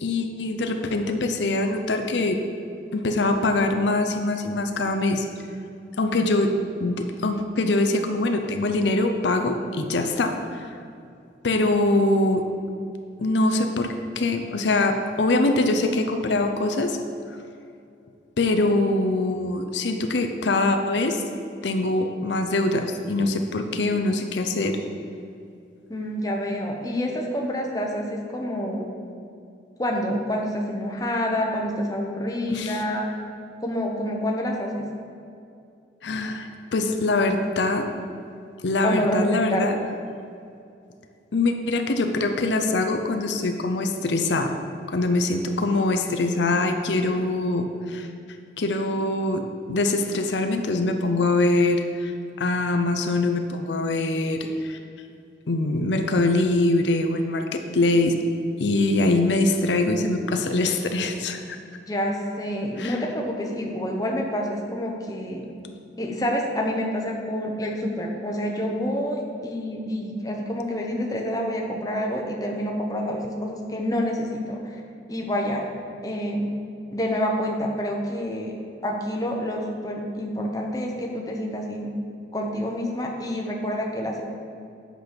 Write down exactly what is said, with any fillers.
y de repente empecé a notar que empezaba a pagar más y más y más cada mes. Aunque yo, de- aunque yo decía como, bueno, tengo el dinero, pago y ya está. Pero no sé por qué. O sea, obviamente yo sé que he comprado cosas, pero siento que cada vez tengo más deudas y no sé por qué o no sé qué hacer. Mm, ya veo. ¿Y estas compras las haces como cuándo? ¿Cuándo estás enojada? ¿Cuándo estás aburrida? ¿Cómo, como cuándo las haces? Pues la verdad, la ¿O verdad, la verdad, normalmente? mira que yo creo que las hago cuando estoy como estresada, cuando me siento como estresada y quiero, quiero desestresarme, entonces me pongo a ver a Amazon o me pongo a ver mm, Mercado Libre o el Marketplace y ahí me distraigo y se me pasa el estrés. Ya sé, no te preocupes, i- o igual me pasa, es como que, eh, ¿sabes? A mí me pasa con el súper, o sea, yo voy y, y así como que me siento estresada, voy a comprar algo y termino comprando a veces cosas que no necesito. Y vaya, eh, de nueva cuenta, creo que aquí lo, lo súper importante es que tú te sientas bien contigo misma y recuerda que las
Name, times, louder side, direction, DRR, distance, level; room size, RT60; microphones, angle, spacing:
voice 1, 0.0-2.4 2.9-5.3 6.0-10.7 11.4-12.4 13.2-17.0 17.3-17.4 18.4-21.2 21.6-24.8 32.5-32.8 36.0-37.9 38.6-39.7 41.3-44.6 44.9-48.1 48.6-54.8 55.5-58.2 58.6-61.6 62.8-62.9, left 2 dB, 75° left, 5 dB, 0.6 m, -23 dB
voice 2, 25.9-28.9 29.8-33.1 33.6-34.9 38.8-39.7 61.9-65.5 66.0-74.8 75.1-75.6 76.0-76.5 76.9-78.5 78.8-81.9 82.3-84.2, equal, 20° left, 0 dB, 0.9 m, -27 dB
8.1 x 6.2 x 5.1 m, 2.5 s
head